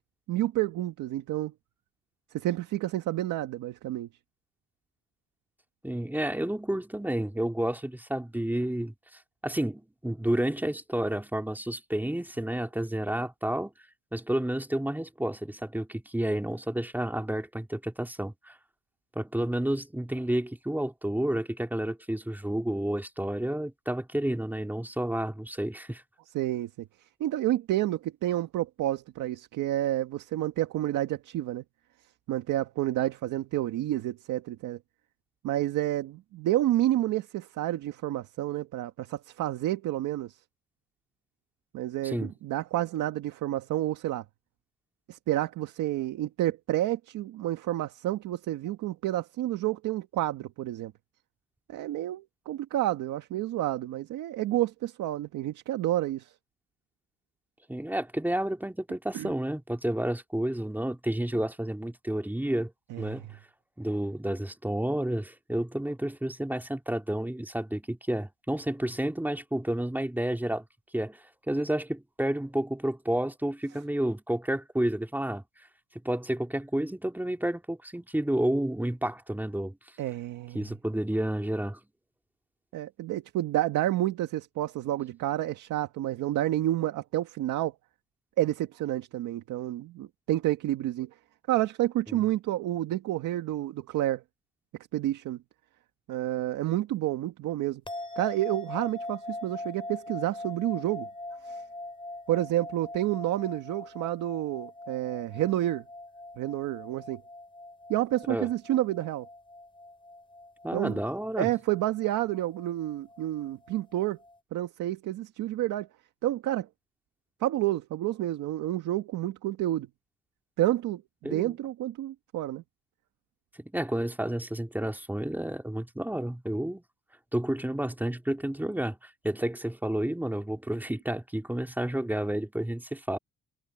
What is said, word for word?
mil perguntas, então você sempre fica sem saber nada, basicamente. Sim, é, eu não curto também. Eu gosto de saber, assim, durante a história, a forma suspense, né, até zerar e tal, mas pelo menos ter uma resposta, de saber o que que é e não só deixar aberto para interpretação. Para pelo menos entender o que que o autor, o que que a galera que fez o jogo ou a história estava querendo, né, e não só, ah, não sei. Sim, sim. Então, eu entendo que tem um propósito para isso, que é você manter a comunidade ativa, né? Manter a comunidade fazendo teorias, etc, etcétera. Mas é, dê um mínimo necessário de informação, né? Para para satisfazer, pelo menos. Mas é Sim, dar quase nada de informação, ou sei lá, esperar que você interprete uma informação que você viu que um pedacinho do jogo tem um quadro, por exemplo. É meio complicado, eu acho meio zoado, mas é, é gosto pessoal, né? Tem gente que adora isso. sim. É, porque daí abre para interpretação, né? Pode ser várias coisas ou não. Tem gente que gosta de fazer muita teoria, né? É. Do, das histórias. Eu também prefiro ser mais centradão e saber o que que é. Não cem por cento, mas, tipo, pelo menos uma ideia geral do que que é. Porque às vezes eu acho que perde um pouco o propósito ou fica meio qualquer coisa. De falar, ah, se pode ser qualquer coisa, então pra mim perde um pouco o sentido ou o impacto, né? Do que É. isso poderia gerar. É, é, tipo, dar, dar muitas respostas logo de cara é chato, mas não dar nenhuma até o final é decepcionante também. Então, tem que ter um equilíbriozinho. Cara, acho que você vai curtir Hum. muito o decorrer do, do Claire Expedition. É, é muito bom, muito bom mesmo. Cara, eu, eu raramente faço isso, mas eu cheguei a pesquisar sobre o jogo. Por exemplo, tem um nome no jogo chamado é, Renoir. Renoir, algo assim. E é uma pessoa que É. existiu na vida real. Ah, Então, da hora. é, foi baseado em algum, num, em um pintor francês que existiu de verdade. Então, cara, fabuloso, fabuloso mesmo. É um, é um jogo com muito conteúdo. Tanto Eu- dentro quanto fora, né? sim, é, quando eles fazem essas interações é muito da hora. Eu tô curtindo bastante, pretendo jogar. E até que você falou aí, mano, eu vou aproveitar aqui e começar a jogar, velho. Depois a gente se fala.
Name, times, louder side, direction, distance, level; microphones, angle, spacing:
voice 1, 0.3-1.5 2.3-4.1 26.3-26.9 27.2-31.6 32.3-34.8 35.4-40.4 41.7-44.2 45.1-50.9 51.7-56.3 59.1-59.3 62.9-63.3 80.0-80.6 82.7-87.7 88.4-91.1 91.5-94.2 94.9-95.4 96.1-97.8 98.1-101.1 101.4-101.6 102.3-105.8 106.4-107.2 107.9-109.3 110.7-111.0 111.4-114.2 114.5-115.9 116.2-116.7 117.4-119.9 120.6-122.6, right 14 dB, 85° right, 1.7 m, -29 dB
voice 2, 5.8-13.7 14.1-18.6 19.1-26.0 42.0-42.3 57.7-62.7 63.0-63.4 63.8-70.6 70.9-75.4 76.0-79.8 80.5-81.8 92.1-92.2 108.3-108.5 110.6-111.5 121.2-121.5 123.6-126.8 127.3-133.2, right 1 dB, 5° right, 2.6 m, -30 dB
sound 1, 97.9-114.4, left 2 dB, 15° left, 4.4 m, -42 dB
cardioid pair, 90°, 30 cm